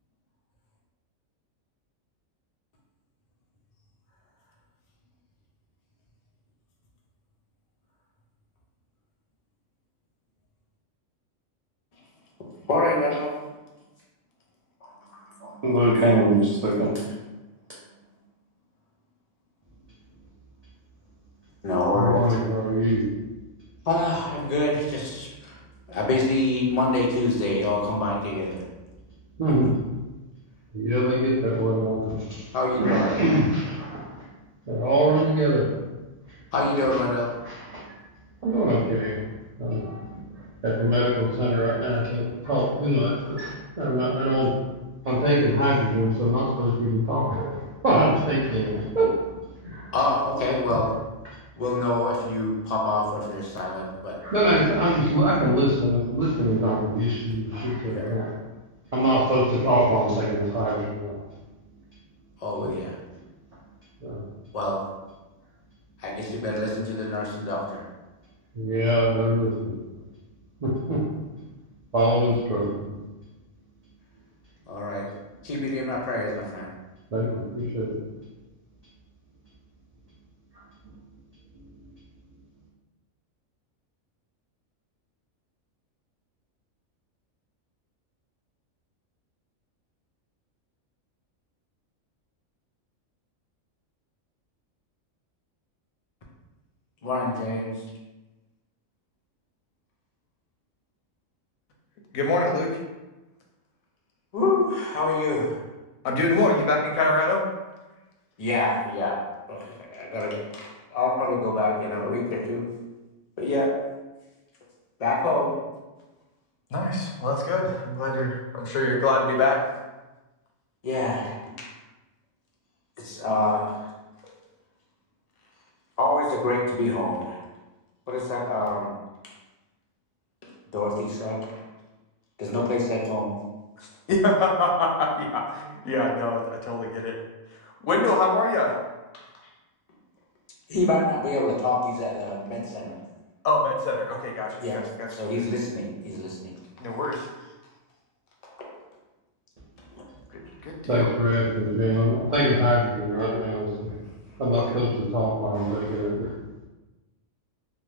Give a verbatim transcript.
Alright now. Только не стакан. No, uh, I'm good. Just a busy Monday, Tuesday, all combined together. Mm-hmm. Yeah, they get that way all the time. How you doing, Randall? They all run together. How you doing, Randall? I'm doing okay. I'm at the medical center right now. I can't talk too much, but I'm not real. I'm taking hydrogen, so I'm not supposed to even talk about what I'm taking. Oh, okay. Well, we'll know if you pop off or if you're silent. But no, no, I'm just I can listen. Listening is not an issue. Yeah. I'm not supposed to talk while I'm taking this hydrogen. Oh yeah. So, well, I guess you better listen to the nurse and doctor. Yeah, I better listen. Follow instructions. All right. Keep me in my prayers, my friend. Thank you. Appreciate it. Morning, James. Good morning, Luke. Woo, how are you? I'm doing well. You back in Colorado? Yeah, yeah. I gotta, I'll probably go back in a week or two. But yeah, back home. Nice. Well, that's good. I'm glad you're, I'm sure you're glad to be back. Yeah. It's, uh, always a great to be home. What is that, um, Dorothy said? There's no place like home. yeah, yeah, no, I totally get it. Wendell, how are you? He might not be able to talk. He's at the med center. Oh, med center. Okay, gotcha. Yeah, gotcha, gotcha. So he's listening. He's listening. No worries. Good, good. Thanks for asking, Jim. I'm taking hydrogen right now, so I'm not supposed to talk while I'm taking it.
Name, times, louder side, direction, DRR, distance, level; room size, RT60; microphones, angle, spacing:
voice 1, 12.7-13.3 21.6-22.4 23.9-25.6 25.9-28.6 29.6-29.7 32.5-33.1 36.5-37.4 49.9-50.9 51.6-54.2 57.9-58.1 62.4-63.0 64.5-64.8 66.0-67.8 74.7-75.1 75.4-76.7 97.0-97.8 104.3-105.6 108.4-109.2 109.5-112.7 113.4-113.7 115.0-115.6 120.8-121.7 123.0-123.7 126.0-127.4 128.1-128.9 130.7-131.6 132.4-133.4 139.1-139.2 140.7-142.9 144.6-144.8 145.1-146.5 148.4-148.7 149.9-150.0 155.5-156.0, left 2 dB, 65° left, -2 dB, 0.4 m, -26 dB
voice 2, 15.4-16.9 21.9-23.0 29.4-29.8 30.7-34.3 34.7-35.9 36.9-37.0 37.4-37.9 38.4-44.7 45.0-49.9 50.4-50.8 54.2-58.4 58.9-61.2 62.6-62.8 64.0-64.3 68.5-70.0 70.6-71.3 71.9-73.0 77.1-78.2 150.9-154.0 154.4-156.3, equal, 80° right, -7 dB, 0.3 m, -24 dB
voice 3, 102.1-102.8 106.0-107.4 116.7-119.6 134.1-137.2 137.5-138.8 143.4-145.1 146.8-147.3 150.3-151.1 154.7-154.8, left 2 dB, 85° left, 1 dB, 1.0 m, -24 dB
2.6 x 2.2 x 3.1 m, 1.1 s
omnidirectional pair, 1.4 m